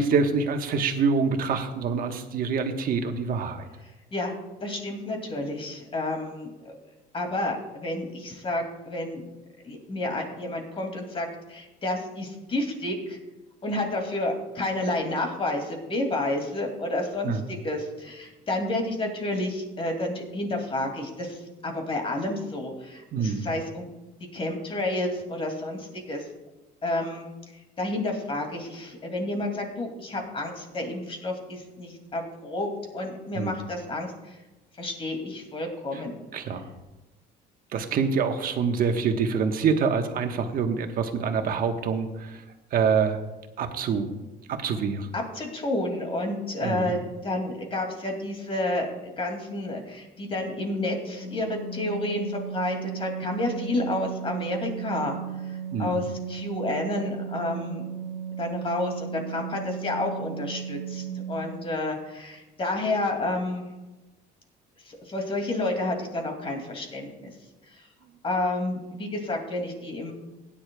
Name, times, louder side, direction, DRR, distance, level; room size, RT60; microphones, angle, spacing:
voice 1, 0.0-3.7 17.2-17.4 23.1-23.5 33.4-33.5 36.3-36.7 37.7-42.4 42.7-43.2 43.6-44.1 44.5-45.1 46.6-46.9 55.7-56.0, right 5 dB, 60° right, 6 dB, 1.2 m, -26 dB
voice 2, 4.6-6.7 7.1-9.2 9.6-13.2 13.6-23.9 24.3-26.3 26.8-27.3 27.8-32.7 32.9-34.4 34.8-36.2 45.1-57.8 58.4-63.7 64.8-67.3 67.7-67.8 68.2-70.1, left 2 dB, 30° left, 3 dB, 2.4 m, -30 dB
Organ, 51.0-61.6, right 7 dB, 5° right, 3.8 m, -36 dB
17.0 x 10.0 x 2.3 m, 1.1 s
cardioid pair, 110°, 17 cm